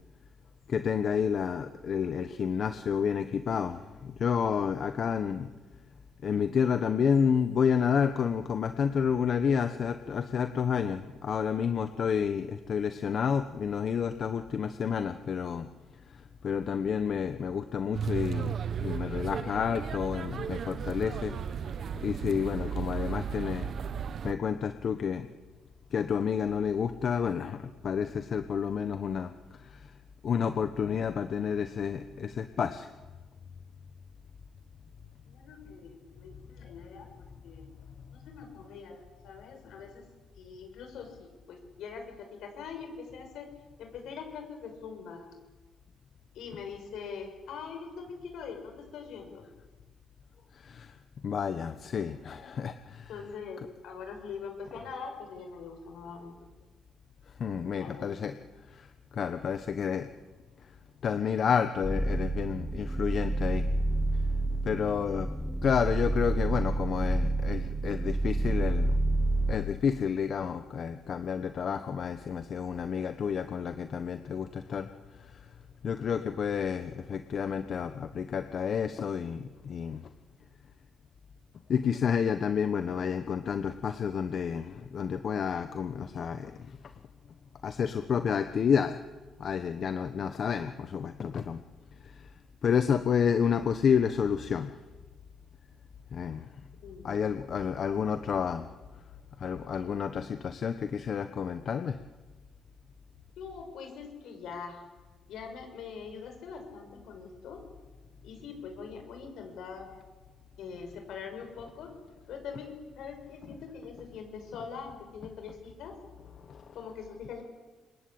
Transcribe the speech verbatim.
que tenga ahí la, el, el gimnasio bien equipado. Yo acá en, en mi tierra también voy a nadar con, con bastante regularidad hace, hace hartos años. Ahora mismo estoy, estoy lesionado y no he ido estas últimas semanas, pero, pero también me, me gusta mucho y, y me relaja harto, me fortalece. Y sí, bueno, como además te me, me cuentas tú que, que a tu amiga no le gusta, bueno, parece ser por lo menos una, una oportunidad para tener ese, ese espacio. Claro que me gusta el área porque no se me ocurría, ¿sabes? A veces, y incluso si pues llegas y platicas, ay, empecé a hacer, empecé a ir a clases de Zumba, y me dice, ay, yo también quiero ir, ¿no te estás yendo? Vaya, sí. Entonces, ahora sí iba a empezar nada, pues ella no le gusta nada. Hmm, mira, parece, claro, parece que te admira harto, eres bien influyente ahí. Pero, claro, yo creo que, bueno, como es, es, es difícil, el, es difícil, digamos, cambiar de trabajo, más encima si es una amiga tuya con la que también te gusta estar. Yo creo que puedes efectivamente aplicarte a eso y... y Y quizás ella también, bueno, vaya encontrando espacios donde, donde pueda, o sea, hacer sus propias actividades. Ahí ya no, no sabemos, por supuesto, pero, pero esa puede ser una posible solución. Eh, ¿Hay al, al, algún otro, al, alguna otra situación que quisieras comentarme? No, pues es que ya, ya me, me ayudaste bastante con esto. Y sí, pues voy a, voy a intentar... Eh, separarme un poco, pero también, ¿sabes qué? Siento que ella se siente sola, que tiene tres hijas, como que sus hijas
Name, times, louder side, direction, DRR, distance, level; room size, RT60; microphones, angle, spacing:
voice 1, 0.7-5.5 6.2-15.7 16.1-18.5 18.8-23.7 24.2-25.3 25.9-30.0 30.2-32.9 50.5-51.0 51.2-53.1 57.3-58.3 58.7-60.1 61.0-63.7 64.6-65.3 65.6-69.0 69.5-75.5 75.8-80.1 81.7-86.9 87.6-89.0 89.4-91.6 92.0-92.3 92.6-94.8 96.1-96.5 97.0-98.7 99.4-102.0 116.5-116.7, left 7 dB, 55° left, 9 dB, 1.1 m, -30 dB
sound 1, 17.9-24.3, right 7 dB, 60° right, 1.4 m, -35 dB
voice 2, 35.3-37.1 37.4-37.7 38.1-40.0 40.4-43.5 43.8-45.3 46.3-49.5 53.1-56.3 57.8-58.1 96.8-97.2 103.4-104.8 105.3-107.6 108.2-109.9 110.6-111.9 112.3-116.0 116.7-117.4, left 5 dB, 80° left, 5 dB, 6.2 m, -43 dB
sound 2, 61.8-69.6, right 2 dB, 5° right, 1.1 m, -29 dB
26.5 x 22.5 x 8.8 m, 1.3 s
cardioid pair, 90°, 0 cm